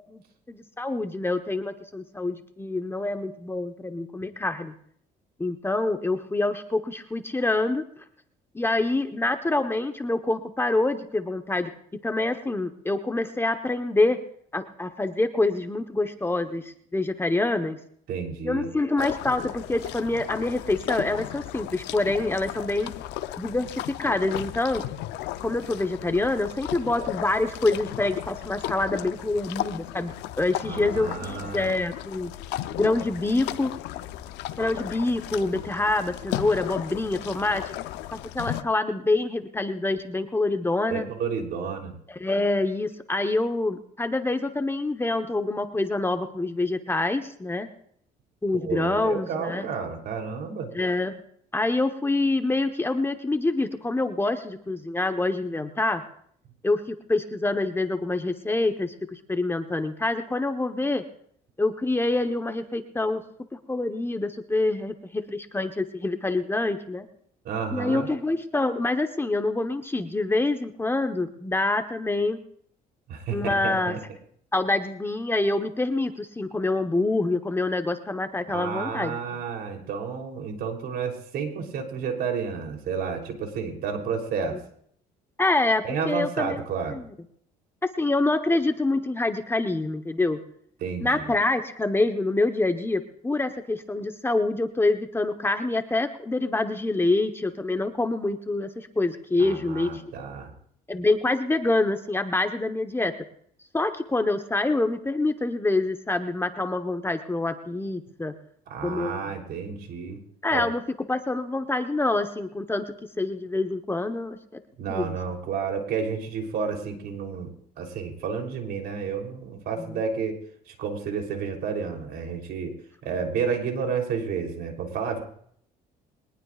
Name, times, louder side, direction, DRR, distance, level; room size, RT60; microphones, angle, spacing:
voice 1, 0.5-4.7 5.4-7.8 8.5-11.7 12.0-14.2 14.5-17.8 18.4-22.9 23.4-23.7 24.0-24.8 25.4-32.3 32.8-33.7 34.6-37.6 38.1-41.1 42.1-47.7 48.4-49.7 50.7-51.2 51.5-56.0 56.6-61.0 61.6-63.2 63.7-67.1 67.7-72.4 73.3-73.9 74.5-79.4 85.4-86.6 86.9-87.1 88.0-90.4 91.0-100.1 100.9-103.1 103.7-108.3 108.8-109.3 110.4-110.8 111.1-112.8 113.2-114.6 114.9-115.3 119.8-120.0, left 2 dB, 15° left, 6 dB, 1.1 m, -26 dB
voice 2, 18.1-18.7 30.7-31.7 40.9-41.9 48.6-50.7 67.4-68.1 73.1-74.0 78.5-84.6 85.8-87.0 90.8-91.3 99.4-100.5 108.7-110.2 110.5-110.6 114.8-117.5 117.8-120.4 120.7-122.7 123.0-125.2, right 6 dB, 75° right, 3 dB, 3.6 m, -31 dB
sound 1, 19.0-38.6, left 13 dB, 90° left, 0.7 m, -35 dB
22.5 x 19.5 x 2.5 m, 0.64 s
cardioid pair, 110°, 17 cm